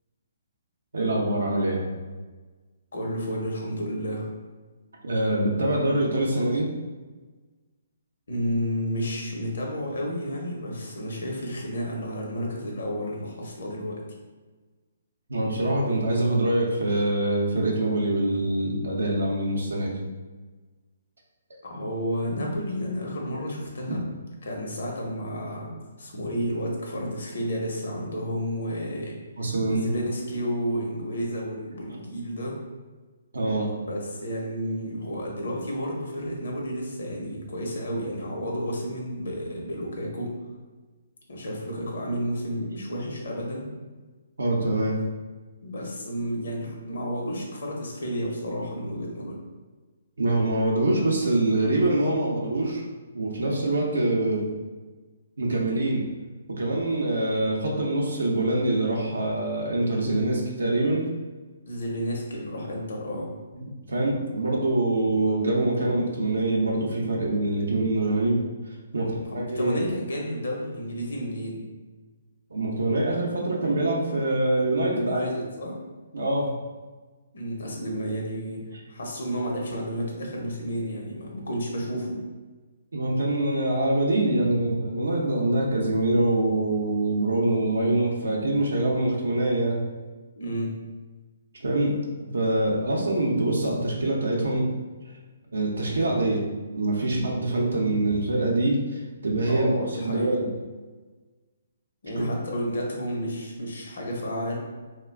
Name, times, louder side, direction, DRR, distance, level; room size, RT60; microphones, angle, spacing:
voice 1, 0.9-1.8 5.0-6.7 15.3-20.0 23.9-24.0 29.4-29.9 33.3-33.7 44.4-45.0 50.2-52.8 53.1-54.4 55.4-56.1 56.5-61.0 63.5-68.4 68.9-69.8 72.5-75.2 76.1-76.5 82.9-89.8 91.6-91.9 92.2-94.7 95.5-96.4 96.7-99.7 100.0-100.5 102.1-102.3, right 2 dB, 80° right, -2 dB, 0.5 m, -24 dB
voice 2, 2.9-4.3 8.3-14.0 21.6-24.0 24.4-25.7 26.0-29.1 29.7-32.6 33.7-40.3 41.3-43.7 45.6-49.4 61.7-63.3 68.9-71.6 74.8-75.8 77.3-78.6 78.9-82.2 90.4-90.7 99.5-100.3 102.0-104.6, equal, 70° left, -1 dB, 0.7 m, -31 dB
2.3 x 2.1 x 3.3 m, 1.3 s
hypercardioid pair, 145°, 0 cm